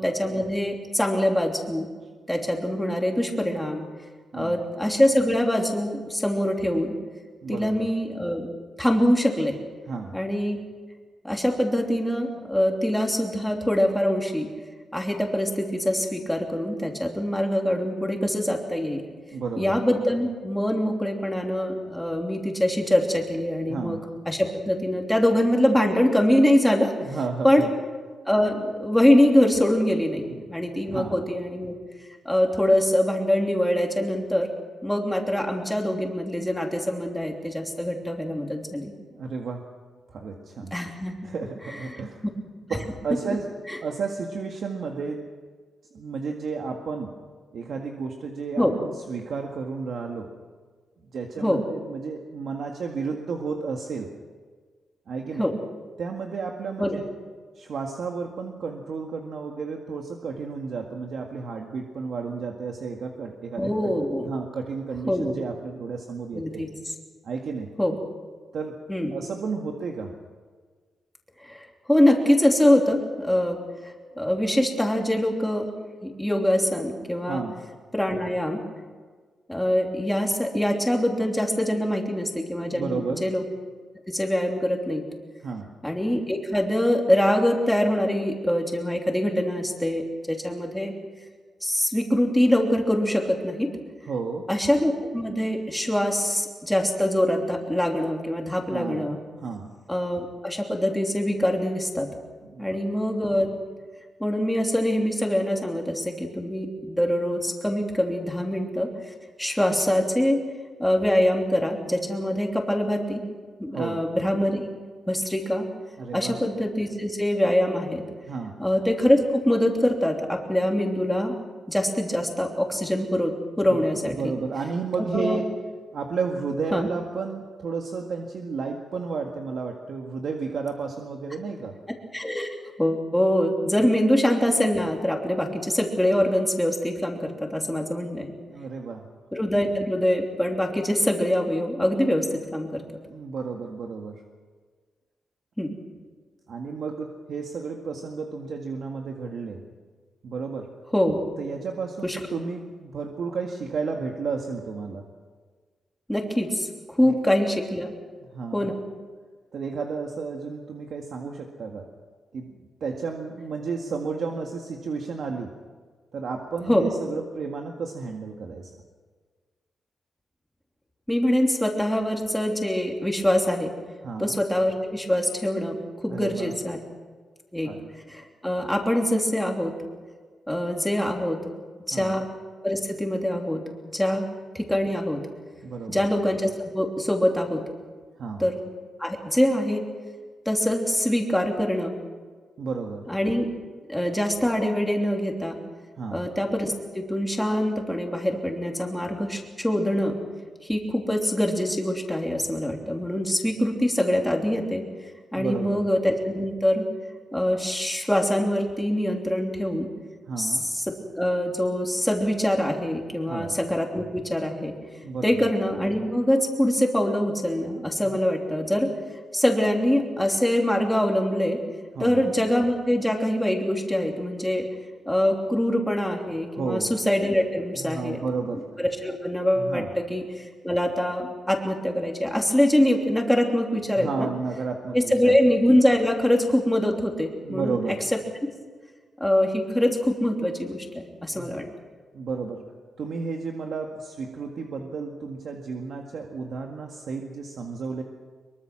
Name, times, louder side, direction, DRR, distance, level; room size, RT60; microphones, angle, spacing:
voice 1, 0.0-1.9 2.3-3.8 4.3-6.9 7.5-8.5 8.8-9.6 10.1-10.6 11.2-14.5 14.9-19.0 19.6-24.0 24.3-26.9 27.4-27.6 28.2-30.2 30.5-31.8 32.2-34.5 34.8-38.9 40.7-41.1 41.9-42.0 48.6-48.7 51.4-51.6 55.4-55.5 56.8-57.0 63.6-64.3 65.1-65.4 66.3-66.7 67.8-67.9 68.9-69.1 71.4-73.6 73.8-75.7 76.0-77.4 77.9-78.6 79.5-83.4 84.1-85.0 85.8-90.0 90.3-90.9 91.6-93.7 94.5-99.2 99.9-102.1 102.6-103.5 104.2-110.4 110.8-113.2 113.6-114.6 115.1-115.7 116.1-118.0 118.6-121.3 121.7-124.3 125.1-125.4 126.7-126.9 132.1-138.3 139.3-142.8 145.6-145.7 150.9-151.2 152.0-152.2 156.1-157.9 158.5-158.8 166.7-166.8 171.1-173.7 174.2-175.8 176.0-176.8 177.5-177.7 178.1-179.7 180.5-181.4 181.9-182.2 182.6-183.6 183.9-184.3 184.5-185.2 185.9-187.6 188.4-188.6 189.0-189.8 190.4-191.9 193.1-193.4 193.9-195.6 196.1-200.1 200.7-204.8 205.3-206.8 207.3-209.9 210.4-214.7 215.2-218.9 219.3-221.6 222.0-224.6 225.1-228.2 228.5-234.3 234.9-237.8 238.1-238.2 239.2-241.6, left 1 dB, 5° left, 1 dB, 3.1 m, -24 dB
voice 2, 7.4-7.9 9.9-10.2 19.3-19.8 23.7-24.1 26.9-27.7 30.2-31.2 39.1-39.6 40.1-40.7 41.2-42.2 42.7-43.5 43.8-45.3 45.9-47.2 47.5-50.3 51.1-54.1 55.1-55.4 56.0-57.1 57.6-64.0 64.3-66.6 67.2-67.7 68.5-68.8 69.1-70.2 77.3-77.6 82.7-83.3 85.4-85.7 94.1-94.5 98.7-99.1 99.4-99.7 102.4-102.8 113.7-114.0 116.0-116.4 118.3-118.6 123.6-125.5 125.9-131.8 138.5-139.1 143.1-144.2 146.5-149.6 150.2-150.7 151.4-155.1 157.0-157.2 158.3-158.7 159.5-161.9 162.3-165.5 166.1-168.7 174.0-174.4 176.1-176.6 177.6-177.9 181.9-182.2 185.6-186.0 188.2-188.5 192.6-193.0 196.0-196.3 205.4-205.9 210.3-210.7 213.2-213.6 215.0-215.5 218.0-218.2 222.0-222.2 226.5-226.9 227.7-228.7 229.5-229.9 233.9-235.4 237.4-238.0 241.3-241.6 242.1-242.7 243.0-248.0, right 5 dB, 60° right, 2 dB, 1.9 m, -32 dB
24.0 x 23.0 x 6.2 m, 1.5 s
wide cardioid pair, 150°, 0 cm